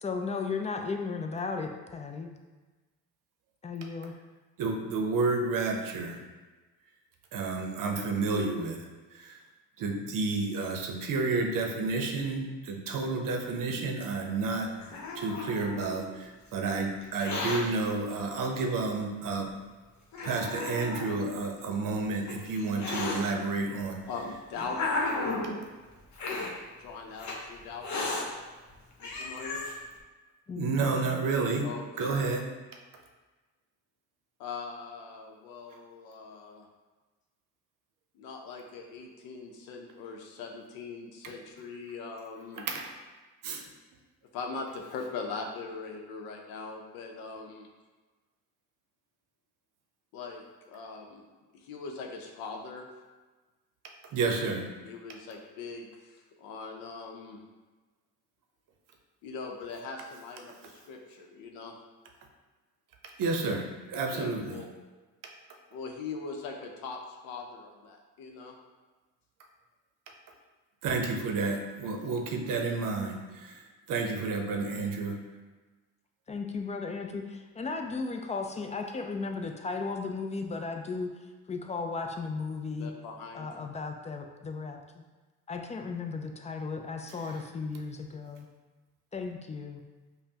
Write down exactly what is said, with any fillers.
So no, you're not ignorant about it, Patty. I yield. The, the word rapture, um, I'm familiar with. The, the uh, superior definition, the total definition, I'm not too clear about, but I, I do know, uh, I'll give um, uh, Pastor Andrew a, a moment if you want to elaborate on. Um, doubt. Drawing out through doubt. No, not really. Um, Go ahead. Uh, well, uh, not like an eighteenth or seventeenth century. Um, if I'm not the percolator right now, but um, like um, he was like his father. Yes, sir. He was like big on um, you know, but it has to line up the scripture, you know. Yes, sir. Absolutely. Well, well, he was like a top father on that, you know. Thank you for that. We'll, we'll keep that in mind. Thank you for that, Brother Andrew. Thank you, Brother Andrew. And I do recall seeing, I can't remember the title of the movie, but I do recall watching a movie uh, about the, the rapture. I can't remember the title. I saw it a few years ago. Thank you.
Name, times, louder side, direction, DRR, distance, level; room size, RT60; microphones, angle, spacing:
voice 1, 0.0-2.3 3.6-4.1 30.5-31.2 76.3-81.1 81.5-82.9 83.3-85.1 85.5-88.5 89.1-89.8, left 4 dB, 20° left, 4 dB, 0.4 m, -35 dB
voice 2, 4.6-6.2 7.3-9.4 9.8-14.7 15.1-19.5 20.2-24.2 30.6-32.5 42.5-42.9 43.4-43.6 45.0-45.1 54.1-54.7 63.2-64.7 70.8-75.2 87.1-87.3, right 3 dB, 65° right, 2 dB, 0.7 m, -31 dB
Hiss, 14.4-16.1 17.0-17.6 18.6-18.7 19.5-19.6 20.1-21.1 22.0-23.2 24.0-25.6 26.1-26.5 27.2-27.4 27.8-28.2 28.7-28.8 29.0-29.7, left 3 dB, 55° left, 0.9 m, -34 dB
voice 3, 24.1-25.4 26.8-28.1 29.0-29.6 31.6-32.2 34.4-36.7 38.1-42.7 44.3-47.7 50.1-52.9 54.8-57.4 59.2-61.8 64.1-64.7 65.7-68.5 82.7-83.5, left 4 dB, 85° left, 2 dB, 0.7 m, -41 dB
5.2 x 2.2 x 2.8 m, 1.3 s
supercardioid pair, 75°, 35 cm